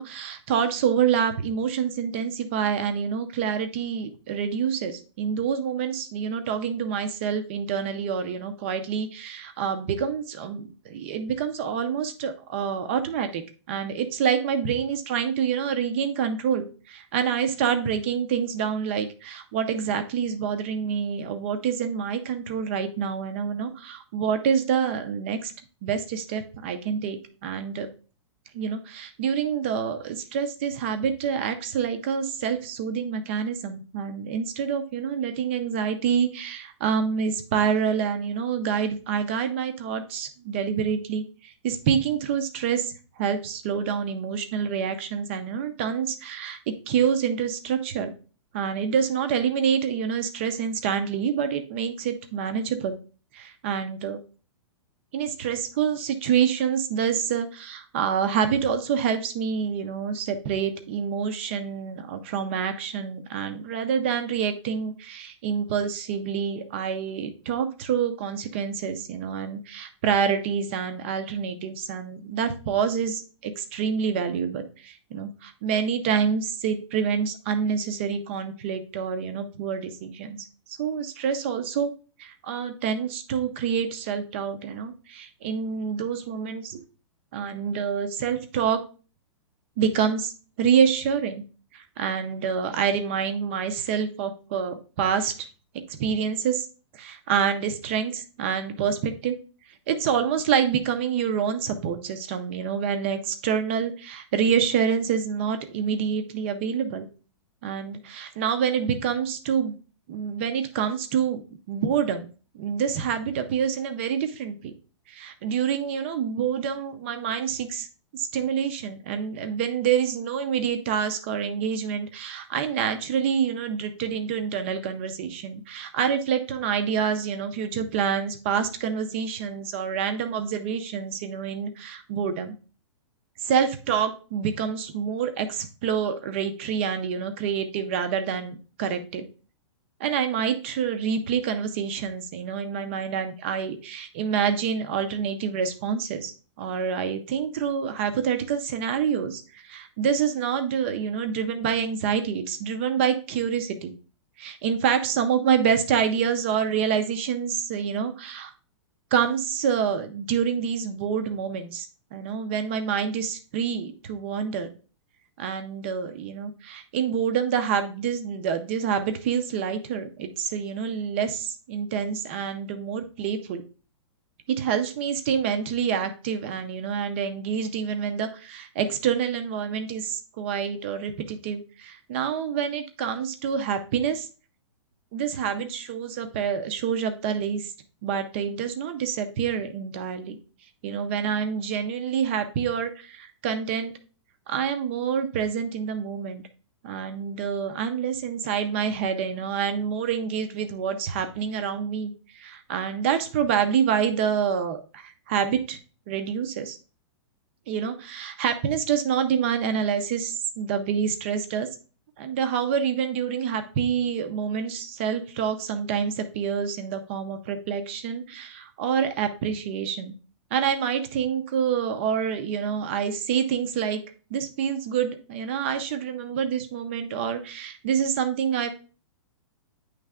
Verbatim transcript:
thoughts overlap, emotions intensify, and you know clarity reduces. In those moments, you know talking to myself internally or you know quietly uh, becomes um, it becomes almost uh, automatic, and it's like my brain is trying to you know regain control. And I start breaking things down, like what exactly is bothering me, or what is in my control right now, and you know what is the next best step I can take. And uh, you know during the stress, this habit uh, acts like a self-soothing mechanism, and instead of you know letting anxiety um spiral, and you know guide I guide my thoughts deliberately. Speaking through stress helps slow down emotional reactions, and you know turns it cues into structure. And it does not eliminate you know stress instantly, but it makes it manageable. And uh, in stressful situations, this uh, uh, habit also helps me you know separate emotion uh, from action, and rather than reacting impulsively, I talk through consequences, you know and priorities and alternatives. And that pause is extremely valuable. you know Many times it prevents unnecessary conflict or you know poor decisions. So stress also uh, tends to create self doubt, you know in those moments, and uh, self talk becomes reassuring. And uh, I remind myself of uh, past experiences and strengths and perspective. It's almost like becoming your own support system, you know when external reassurance is not immediately available. And now when it becomes to when it comes to boredom, this habit appears in a very different way. During you know boredom, my mind seeks stimulation, and when there is no immediate task or engagement, I naturally you know drifted into internal conversation. I reflect on ideas, you know future plans, past conversations, or random observations. You know in boredom, self talk becomes more exploratory and you know creative rather than corrective. And I might uh, replay conversations you know in my mind, and I imagine alternative responses, or I think through hypothetical scenarios. This is not uh, you know driven by anxiety, it's driven by curiosity. In fact, some of my best ideas or realizations uh, you know comes uh, during these bored moments, you know when my mind is free to wander. And uh, you know in boredom, the hab this the, this habit feels lighter. It's uh, you know less intense and more playful. It helps me stay mentally active and you know and engaged even when the external environment is quiet or repetitive. Now when it comes to happiness, this habit shows up uh, shows up the least, but it does not disappear entirely. You know when I'm genuinely happy or content, I am more present in the moment, and uh, I'm less inside my head, you know, and more engaged with what's happening around me. And that's probably why the habit reduces. You know, happiness does not demand analysis the way stress does. And uh, however, even during happy moments, self talk sometimes appears in the form of reflection or appreciation. And I might think, uh, or you know, I say things like, this feels good, you know, I should remember this moment, or this is something I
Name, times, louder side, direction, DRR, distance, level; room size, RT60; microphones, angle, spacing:
voice 1, 0.0-25.5 25.8-27.9 28.5-42.9 43.2-48.1 48.5-53.0 53.3-54.2 55.1-80.4 80.7-81.9 82.2-86.9 87.3-88.8 89.8-90.3 90.6-91.4 91.7-95.5 96.0-96.7 96.9-99.4 99.9-107.1 107.6-109.7 110.1-112.3 112.5-114.7 115.1-117.9 118.1-132.5 133.4-139.3 140.0-146.3 146.6-153.9 154.4-158.5 159.1-161.9 162.1-164.7 165.4-173.6 174.5-184.3 185.1-187.7 188.0-190.4 190.8-193.9 194.5-196.4 196.8-205.8 206.1-206.8 207.7-211.7 212.2-220.1 220.5-224.0 224.3-228.7, right 7 dB, 25° right, 8 dB, 0.4 m, -27 dB
8.7 x 3.2 x 3.5 m, 0.36 s
hypercardioid pair, 175°, 16 cm